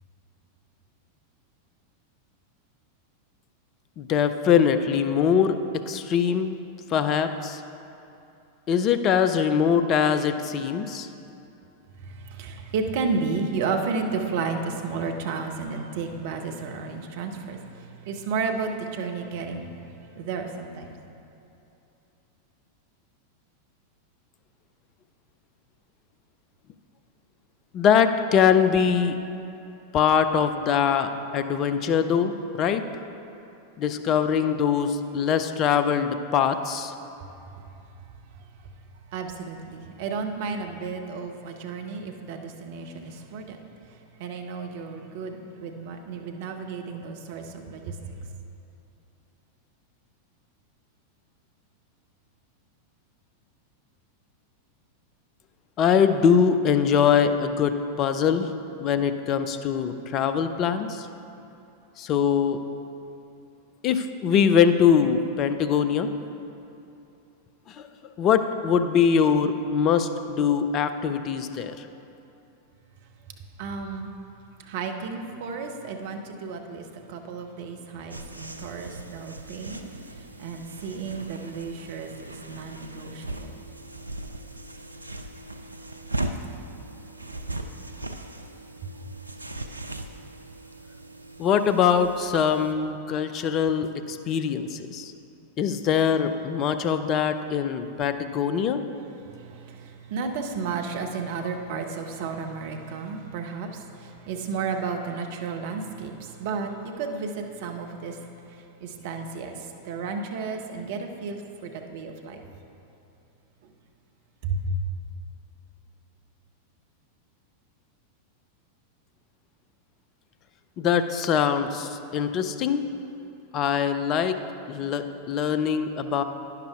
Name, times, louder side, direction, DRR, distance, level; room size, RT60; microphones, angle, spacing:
voice 1, 4.0-6.6 6.9-7.6 8.7-11.1 27.7-29.2 29.9-32.8 33.8-36.9 55.8-58.5 58.8-61.1 62.0-62.6 63.8-66.1 67.7-67.9 68.2-71.9 91.4-95.1 95.6-98.8 120.8-122.8 123.5-124.4 124.7-126.2, left 7 dB, 35° left, 10 dB, 0.5 m, -23 dB
voice 2, 12.1-17.6 18.0-19.7 20.2-20.9 39.1-43.6 44.2-48.1 73.6-74.1 74.6-79.9 80.4-83.5 99.4-108.2 108.8-112.4 114.4-114.8, right 4 dB, 50° right, 4 dB, 0.8 m, -32 dB
sound 1, 78.1-92.7, right 2 dB, 85° right, 0.4 m, -38 dB
11.5 x 10.0 x 2.4 m, 2.9 s
figure-of-eight pair, 90°, 0 cm